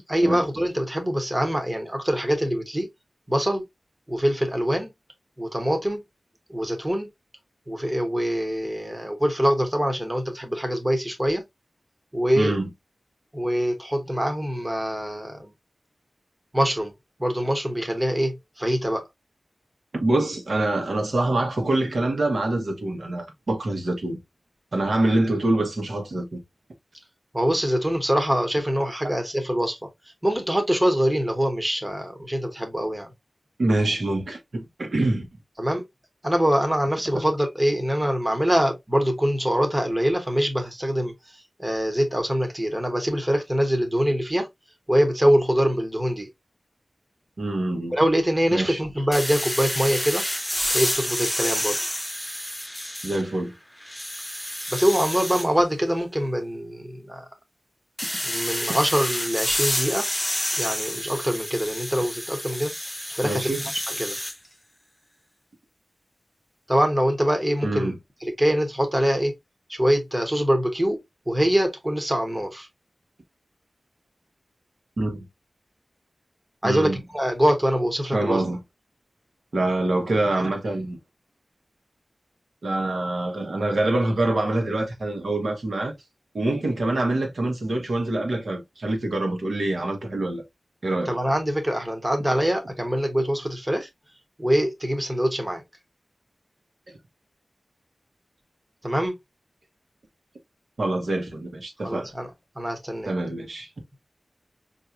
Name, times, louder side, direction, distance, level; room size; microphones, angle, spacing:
voice 1, 0.1-2.9 3.3-3.6 4.1-4.9 5.4-6.0 6.5-7.1 7.7-11.4 12.1-12.6 13.3-15.5 16.5-16.9 17.2-19.0 27.3-29.8 30.2-33.1 35.6-35.8 36.2-41.1 41.6-44.5 44.9-46.3 47.9-50.2 50.7-51.9 54.7-57.2 58.2-60.1 60.6-63.5 63.9-64.2 66.7-67.9 68.4-69.3 69.7-71.0 71.3-72.7 76.6-78.4 91.1-93.9 94.4-95.6 98.8-99.1 101.8-102.3 102.6-103.1, equal, 15° right, 1.0 m, -24 dB
voice 2, 12.4-12.7 19.9-24.2 24.7-26.4 33.6-35.3 37.1-37.2 47.4-47.9 48.5-48.8 53.0-53.5 63.2-63.7 67.6-68.0 75.0-75.2 76.6-77.0 78.1-78.6 79.5-81.0 82.6-85.9 86.3-90.4 90.8-91.2 100.8-102.1 103.1-103.7, right 2 dB, 75° right, 1.2 m, -25 dB
sound 1, 49.1-53.4 53.8-55.5 58.0-64.4, equal, 5° left, 0.4 m, -29 dB
4.4 x 2.7 x 2.4 m
wide cardioid pair, 70°, 0 cm